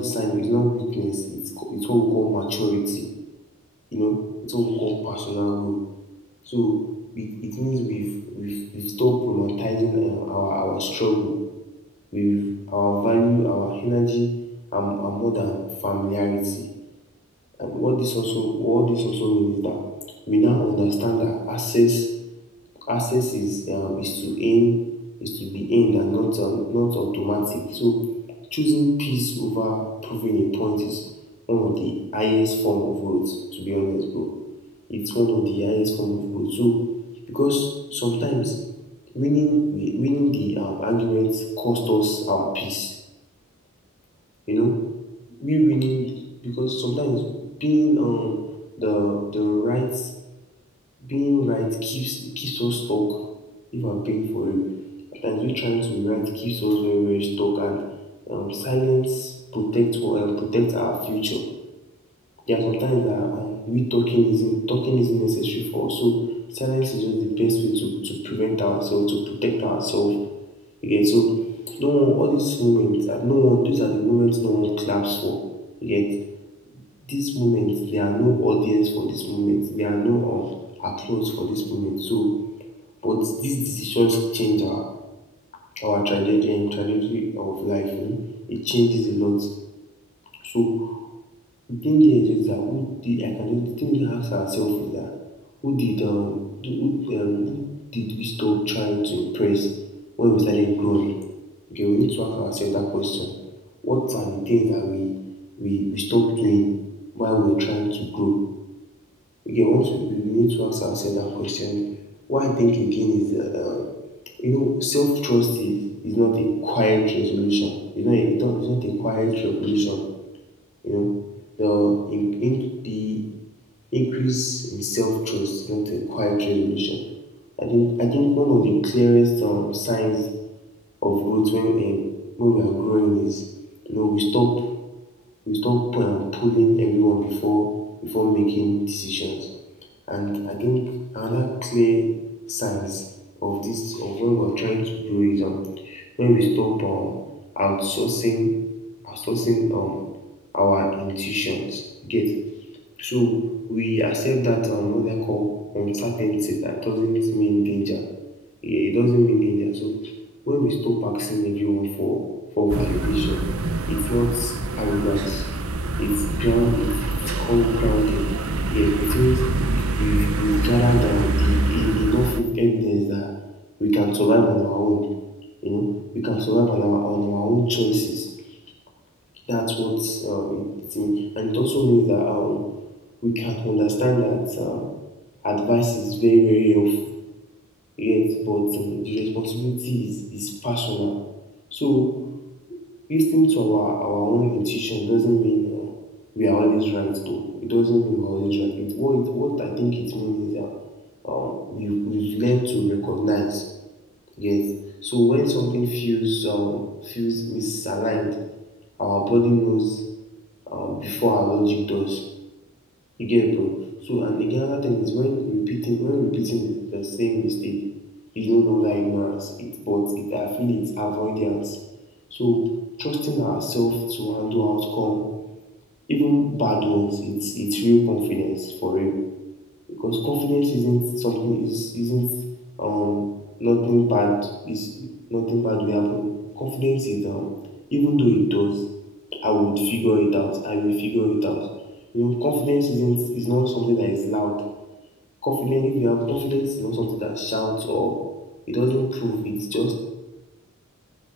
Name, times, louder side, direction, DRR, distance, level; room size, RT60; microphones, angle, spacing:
voice 1, 0.0-3.1 3.9-5.8 6.5-6.8 7.1-11.4 12.1-14.3 14.7-16.7 17.6-19.8 20.3-22.1 22.9-24.8 25.2-28.0 28.5-31.0 31.5-34.3 34.9-36.8 37.3-38.6 39.1-42.9 44.5-44.8 45.4-47.2 47.6-48.4 48.8-50.1 51.1-53.2 53.7-54.6 55.2-57.8 58.3-61.4 62.5-66.2 66.5-70.2 70.8-71.4 71.7-75.4 75.8-76.1 77.1-80.5 80.8-82.3 83.0-84.9 85.8-88.2 88.5-89.5 90.4-91.0 91.7-95.1 95.6-97.6 97.9-99.7 100.2-101.2 101.7-103.3 103.8-105.1 105.6-106.7 107.1-108.4 109.5-111.9 112.3-113.9 114.4-120.0 120.8-121.1 121.6-123.2 123.9-127.0 127.6-130.3 131.0-132.0 132.4-133.4 133.9-134.6 135.5-137.7 138.0-139.5 140.1-140.8 141.1-142.1 142.5-143.0 143.4-145.6 145.8-147.1 147.6-148.5 149.0-150.0 150.5-152.3 153.0-153.4 153.7-155.5 155.7-158.0 158.6-159.9 160.5-162.2 162.6-163.4 163.9-165.5 166.0-167.1 167.4-168.3 168.7-169.4 170.0-173.3 173.8-175.0 175.6-175.9 176.1-178.3 179.5-182.6 183.2-184.9 185.4-187.0 188.0-191.2 191.7-192.1 193.1-195.9 196.4-200.7 201.2-203.6 204.4-204.7 205.0-208.4 209.0-210.0 210.7-212.2 213.2-213.7 214.0-217.8 218.4-221.8 222.3-222.7 223.0-225.2 226.1-229.2 230.0-232.3 232.8-233.3 233.6-236.3 236.5-237.5 237.9-238.9 239.4-241.7 242.1-244.6 245.4-248.2 248.7-249.9, equal, 35° left, 0 dB, 4.5 m, -22 dB
sound 1, 162.7-172.4, right 2 dB, 80° right, 1.2 m, -25 dB
20.5 x 8.4 x 7.6 m, 1.1 s
head